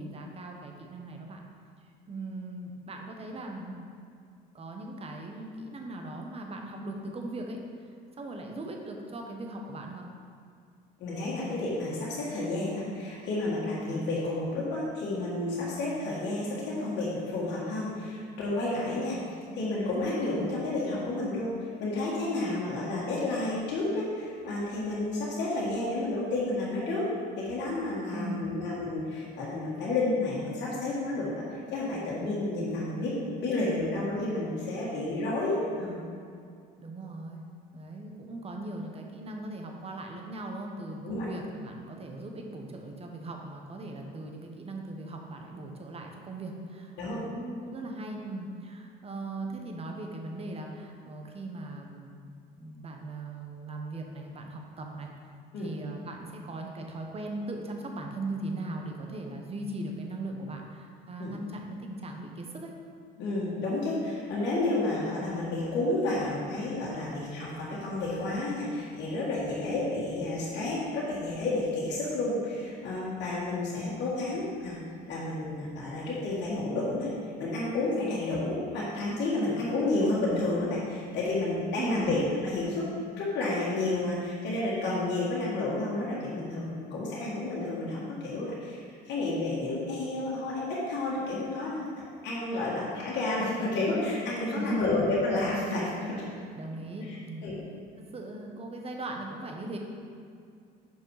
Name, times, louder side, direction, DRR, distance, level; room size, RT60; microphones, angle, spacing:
voice 1, 0.0-1.4 2.1-3.8 4.5-10.1 28.1-28.6 36.8-37.4 37.7-52.1 52.6-55.1 55.6-62.7 81.8-82.2 94.5-95.0 96.5-97.5 98.0-99.8, right 1 dB, 35° right, 2 dB, 1.0 m, -38 dB
voice 2, 11.0-27.1 27.4-36.0 41.0-41.3 47.0-47.2 55.5-55.7 61.2-61.3 63.2-74.8 75.1-77.1 77.4-82.9 83.2-96.2 97.0-97.2 97.4-97.6, left 2 dB, 70° left, -7 dB, 1.8 m, -31 dB
6.7 x 5.3 x 4.9 m, 2.3 s
cardioid pair, 100°, 19 cm